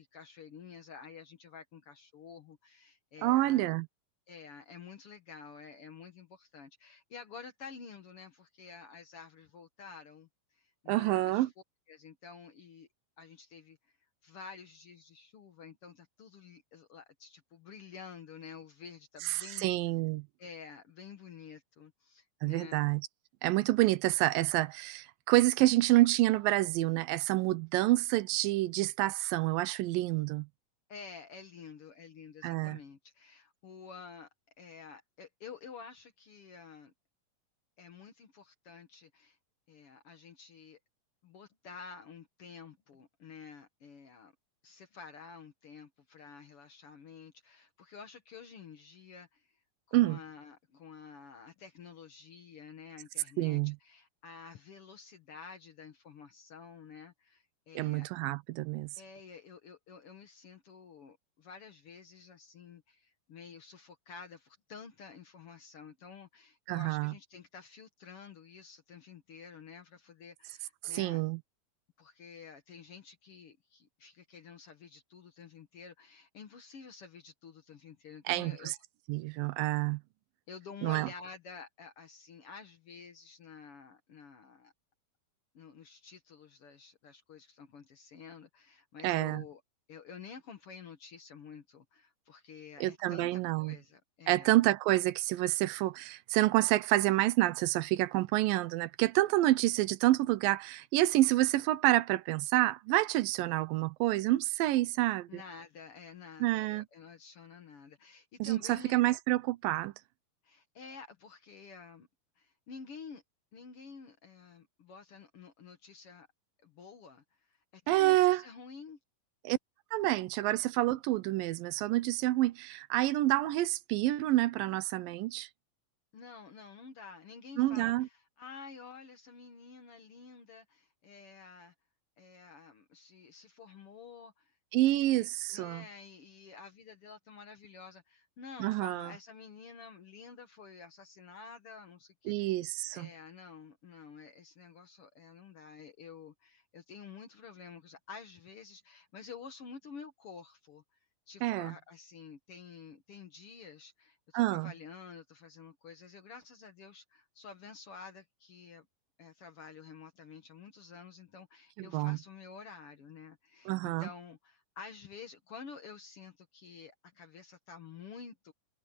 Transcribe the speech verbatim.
e cachoeirinhas, aí a gente vai com o cachorro. É, Olha. é, é muito legal, é, é muito importante. E agora está lindo, né? Porque a- as árvores voltaram, né? As Aham. folhas, então, e a gente teve vários dias de chuva, então tá tudo li- lá, tipo brilhando, né? O verde tá bem, Sim, é, bem bonito, é né? verdade. É muito bonita essa essa coisas que a gente não tinha no Brasil, né, essa mudança de de estação, eu acho lindo. É, é lindo, é lindo, É. exatamente. O, ah, é, eu, eu acho que ah, é muito importante é, a gente botar um tempo, né? É, separar um tempo para relaxar a mente, porque eu acho que hoje em dia, com Hum, a, com a, a tecnologia, né, a internet, sim, a velocidade da informação, né? é é, muito rápida mesmo. É, eu eu eu eu me sinto várias vezes, assim, meio sufocada por tanta informação. Então, eu acho que a Aham. gente tem que estar filtrando isso o tempo inteiro, né, para poder, né, Sim, porque tem gente que que fica querendo saber de tudo o tempo inteiro. É impossível saber de tudo o tempo inteiro. é Então eu eu impossível. É, eu dou uma não é olhada, a assim, às vezes na na no nos títulos das das coisas que estão acontecendo, mas é, eu eu eu nem acompanho notícia muito, porque eu é também tanta não. coisa. É É, tanta coisa que se você for você não consegue fazer mais nada, você só fica acompanhando, né, porque é tanta notícia de tanto lugar. E assim, se você for parar pra pensar, vai te adicionar alguma coisa? Eu não sei, sabe. nada, é nada, É, eh, não adiciona nada. E a gente só também fica é mais preocupado. é porque, ah, ninguém ninguém, eh, bota no no notícia boa, é tudo É. notícia ruim. Exatamente, agora você falou tudo mesmo, é só notícia ruim. Aí não dá um respiro, né, pra nossa mente. Não, não, não dá. Ninguém Não fala: dá. "Ai, olha essa menina linda, eh eh, se se formou e, Isso. né, e e a vida dela tá maravilhosa". Não, fala: Aham. "Essa menina linda foi assassinada, não sei o quê". Isso. É, não, não, eh, esse negócio, é, não dá. Eh, eu eu tenho muito problema com isso. Às vezes, mas eu ouço muito o meu corpo. Tipo, É. a assim, tem tem dias eu estou Hã. trabalhando, eu estou fazendo coisas. Eu, graças a Deus, sou abençoada que, eh, trabalho remotamente há muitos anos, então Que eu bom. faço o meu horário, né. Aham. Então, às vezes, quando eu sinto que a cabeça está muito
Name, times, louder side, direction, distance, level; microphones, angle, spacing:
voice 1, 0.0-3.7 4.3-11.5 11.9-12.9 13.2-13.8 14.2-19.7 20.4-22.8 30.9-34.3 34.6-36.9 37.8-39.4 39.7-40.8 41.2-44.3 44.6-49.6 49.9-58.1 58.9-71.2 72.0-78.8 80.5-84.7 85.5-89.6 89.9-94.6 105.3-109.2 110.4-112.1 112.4-113.2 113.5-116.3 116.6-119.0 126.1-131.7 132.2-134.5 134.8-142.6 142.9-150.8 151.3-158.9 159.2-168.5, left 6 dB, 55° left, 1.8 m, -50 dB
voice 2, 3.2-3.9 10.9-11.5 19.2-20.3 22.4-23.0 23.4-30.5 32.4-32.8 49.9-50.2 53.4-53.8 57.8-58.9 66.7-67.1 70.8-71.4 78.3-78.7 79.1-80.0 80.8-81.1 89.0-89.4 92.8-93.8 94.3-105.4 106.4-106.9 108.4-109.9 117.9-118.4 119.4-119.6 119.9-125.5 127.6-128.1 134.7-135.9 138.6-139.1 142.3-143.1 151.4-151.8 154.3-154.7 161.8-162.2 163.7-164.1, right 17 dB, 85° right, 2.5 m, -28 dB
omnidirectional pair, 3.9 m